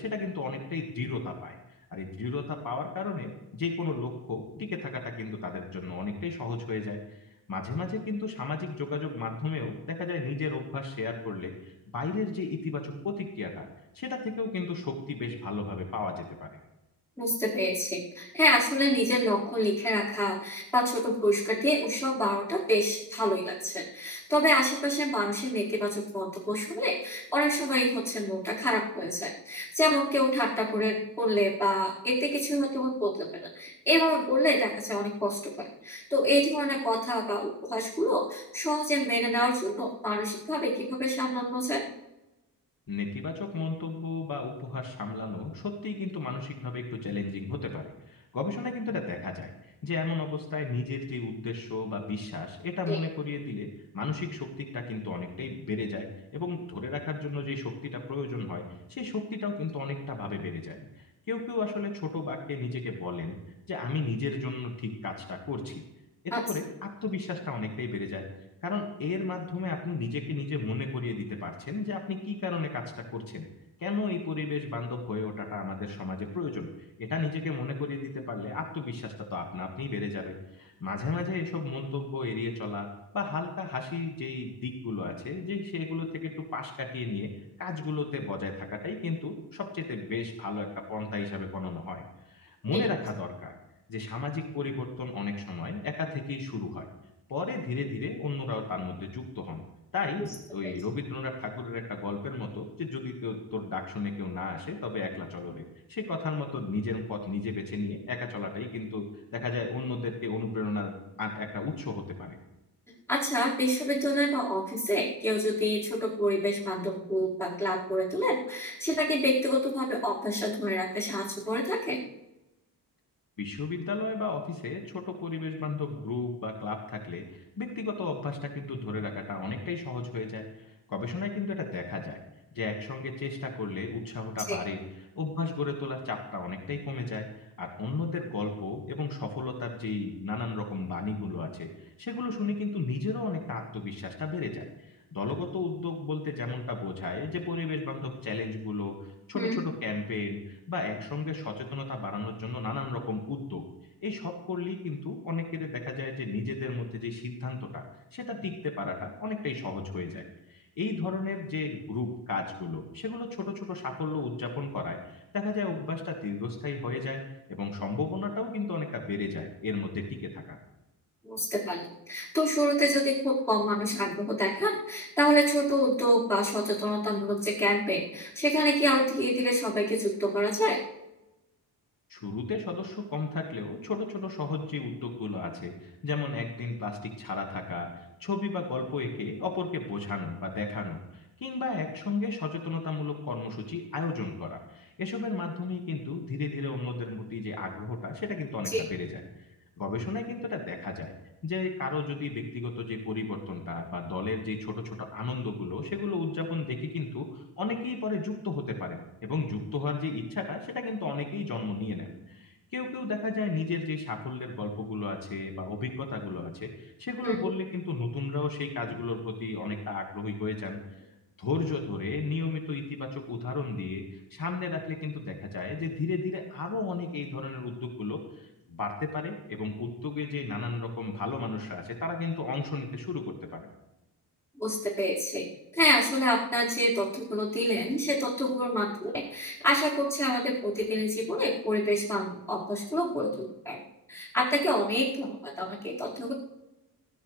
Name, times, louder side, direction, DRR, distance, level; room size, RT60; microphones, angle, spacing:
voice 1, 0.0-13.7 13.9-16.6 42.9-53.7 53.9-56.1 56.3-63.4 63.7-65.8 66.2-68.2 68.6-72.8 73.1-73.5 73.8-82.9 83.1-87.3 87.6-93.5 93.9-96.9 97.3-99.6 99.9-105.6 105.9-112.4 123.4-132.2 132.5-153.6 154.0-167.2 167.5-170.6 182.1-199.5 199.8-201.1 201.4-221.0 221.4-233.7, left 4 dB, 55° left, 2 dB, 1.9 m, -34 dB
voice 2, 17.2-33.3 33.5-41.9 52.9-53.0 66.3-66.4 92.7-92.8 100.6-100.7 113.1-122.1 134.5-134.6 149.3-149.6 171.2-180.8 198.7-198.8 217.2-217.4 234.6-235.4 235.7-243.8 244.1-246.3, equal, 5° left, -5 dB, 4.8 m, -27 dB
18.5 x 15.5 x 3.3 m, 0.93 s
wide cardioid pair, 125°, 41 cm